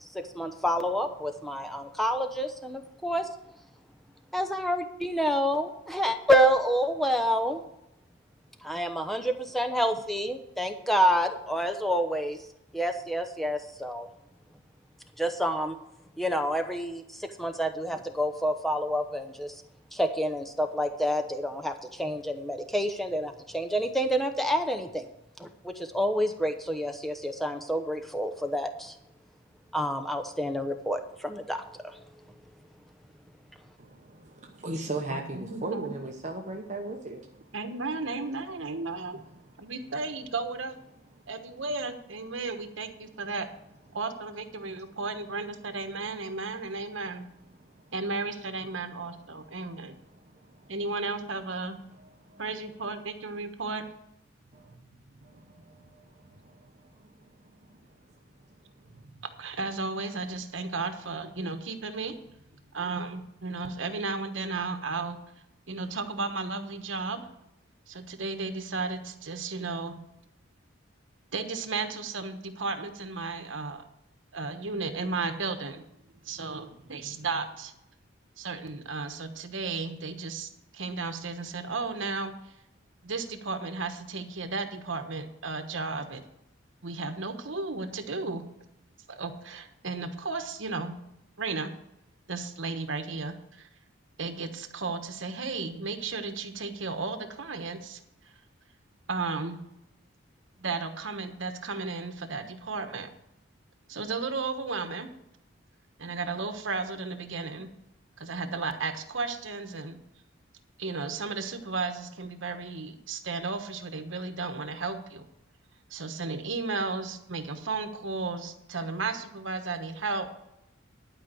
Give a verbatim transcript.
six-month follow-up with my oncologist, and of course, as I already know, well, oh well, I am one hundred percent healthy, thank God, or as always. Yes, yes, yes. So just, um, you know, every six months I do have to go for a follow-up and just check in and stuff like that. They don't have to change any medication. They don't have to change anything. They don't have to add anything, which is always great. So yes, yes, yes, I'm so grateful for that um, outstanding report from the doctor. We're so happy for you, and we celebrate that with you. Amen, amen, amen. We say you go with us everywhere. Amen. We thank you for that awesome victory report. And Brenda said amen, amen, and amen. And Mary said amen also. Amen. Anyone else have a praise report, victory report? As always, I just thank God for, you know, keeping me. Um, you know, so every now and then I'll, I'll, you know, talk about my lovely job. So today they decided to just, you know, they dismantled some departments in my uh, uh, unit, in my building. So they stopped certain, uh, so today they just came downstairs and said, oh, now this department has to take care of that department uh, job, and we have no clue what to do. So, and of course, you know, Raina, this lady right here, it gets called to say, hey, make sure that you take care of all the clients um, that are coming, that's coming in for that department. So it's a little overwhelming, and I got a little frazzled in the beginning because I had to like, ask questions, and you know, some of the supervisors can be very standoffish where they really don't want to help you. So sending emails, making phone calls, telling my supervisor I need help.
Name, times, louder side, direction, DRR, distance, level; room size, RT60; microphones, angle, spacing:
voice 1, 0.0-3.3 4.3-7.6 8.6-12.4 12.7-14.1 15.2-15.7 16.2-19.6 19.9-25.1 25.4-28.9 29.7-32.0, equal, ahead, 7 dB, 0.9 m, -28 dB
voice 2, 33.8-37.5 38.3-38.4 39.1-39.7 41.1-41.2 44.9-45.0 47.5-47.9 50.1-50.7 52.0-52.4 54.5-54.7 55.2-57.1 57.4-57.9, right 2 dB, 35° right, 2 dB, 1.0 m, -39 dB
voice 3, 35.1-35.9 37.5-39.2 39.6-40.8 41.3-43.5 43.9-47.3 47.9-50.0 50.7-51.8 52.4-53.9 54.7-54.8 59.2-62.2 62.5-65.2 65.7-67.3 67.9-70.0 71.3-73.8 74.3-75.8 76.2-77.7 78.4-82.3 83.0-86.2 86.8-88.4 89.1-91.0 91.4-91.7 92.3-93.7 94.2-98.0 99.1-99.6 100.6-103.1 103.9-105.1 106.0-107.7 108.2-110.0 110.8-115.3 115.9-120.3, right 3 dB, 75° right, 7 dB, 1.2 m, -34 dB
11.5 x 5.1 x 7.7 m, 0.84 s
head